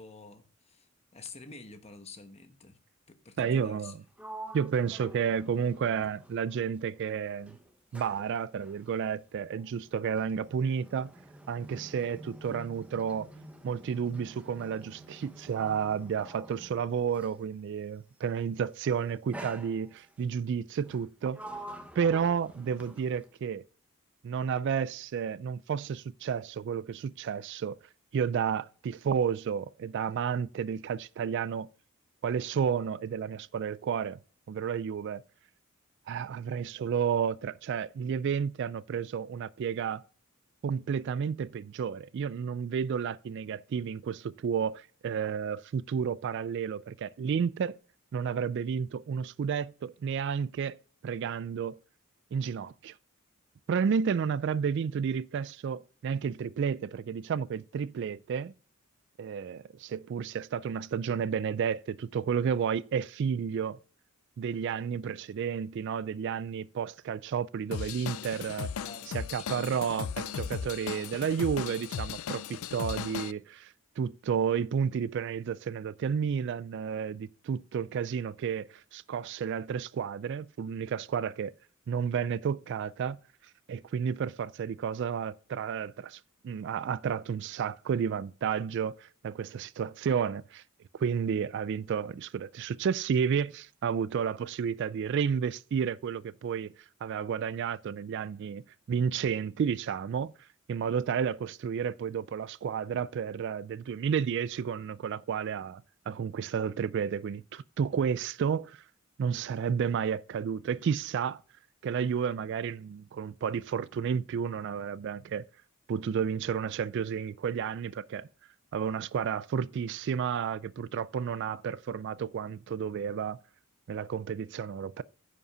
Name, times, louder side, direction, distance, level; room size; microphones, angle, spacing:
voice 1, 0.0-2.8 3.1-3.9 68.8-69.2 69.5-69.6, left 4 dB, 30° left, 1.1 m, -49 dB
voice 2, 3.4-4.0 4.5-7.6 7.9-11.1 11.5-13.3 13.6-21.4 22.0-23.6 24.2-27.8 28.1-31.7 32.2-34.2 34.5-35.2 36.1-40.0 40.6-47.7 48.1-50.8 51.0-51.8 52.3-52.9 53.7-58.5 59.2-63.8 64.4-68.7 69.1-81.5 81.9-83.2 83.7-90.6 91.0-96.7 97.0-100.3 100.7-108.8 109.2-111.4 111.8-115.5 115.9-118.3 118.7-123.4 123.9-125.0, right 7 dB, 55° right, 0.3 m, -31 dB
Sliding door, 3.7-7.0 7.3-17.5 18.4-18.7 19.3-20.2 20.8-23.4, right 1 dB, 5° right, 1.1 m, -48 dB
Drum kit / Drum, 67.7-73.3, left 7 dB, 75° left, 0.4 m, -37 dB
9.8 x 5.3 x 5.4 m
head